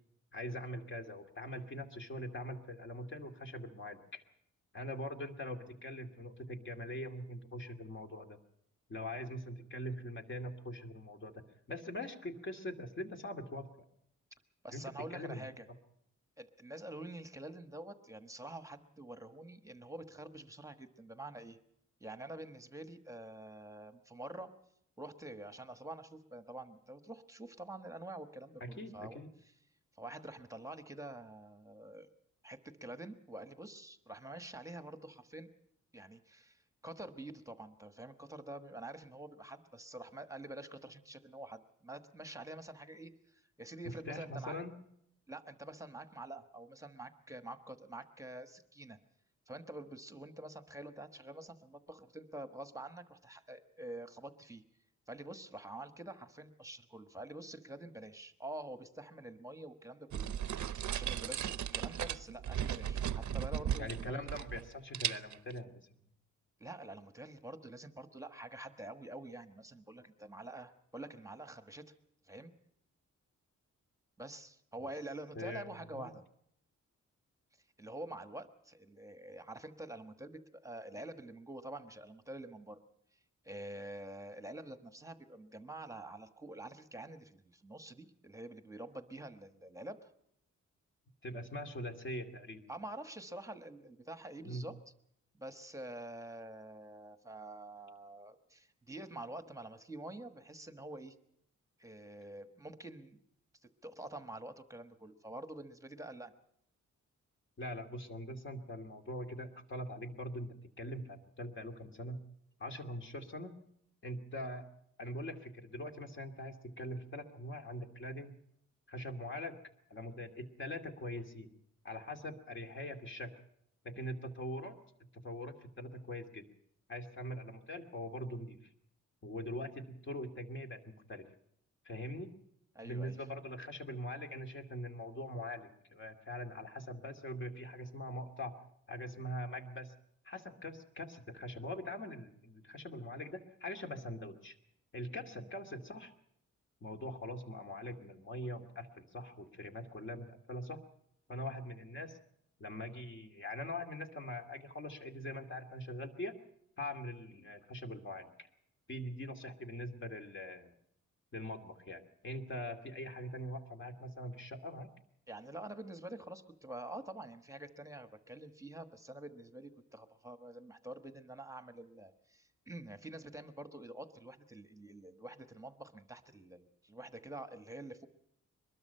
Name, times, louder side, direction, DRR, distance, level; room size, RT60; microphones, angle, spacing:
voice 1, 0.3-4.2 4.7-8.4 8.9-11.4 11.7-13.7 14.7-14.8 15.1-15.6 28.6-29.3 43.8-44.7 63.8-65.9 75.4-76.1 91.2-92.6 94.4-94.6 107.6-112.2 112.6-113.5 114.0-114.7 115.0-118.4 118.9-119.6 119.9-121.5 121.8-123.4 123.8-124.8 125.1-126.5 126.9-128.6 129.2-131.2 131.8-132.3 132.8-138.5 138.9-139.9 140.2-144.6 144.9-146.1 146.8-150.8 151.3-152.2 152.6-156.3 156.8-158.5 158.9-160.7 161.3-164.9, left 1 dB, 40° left, 4 dB, 2.3 m, -43 dB
voice 2, 14.6-15.6 16.4-21.6 22.0-24.5 25.0-29.5 30.0-32.1 32.4-35.5 35.9-44.6 45.3-49.0 49.5-54.6 55.1-64.5 66.6-71.8 72.2-72.5 74.2-76.2 77.8-82.8 83.1-90.1 92.7-94.7 95.3-101.2 101.8-103.2 103.6-106.3 132.7-133.2 145.3-145.5 165.3-178.1, right 1 dB, 10° right, 8 dB, 1.3 m, -47 dB
sound 1, 60.1-64.7 64.9-65.5, right 9 dB, 75° right, 0.7 m, -36 dB
23.5 x 21.0 x 5.5 m, 0.73 s
wide cardioid pair, 175°, 30 cm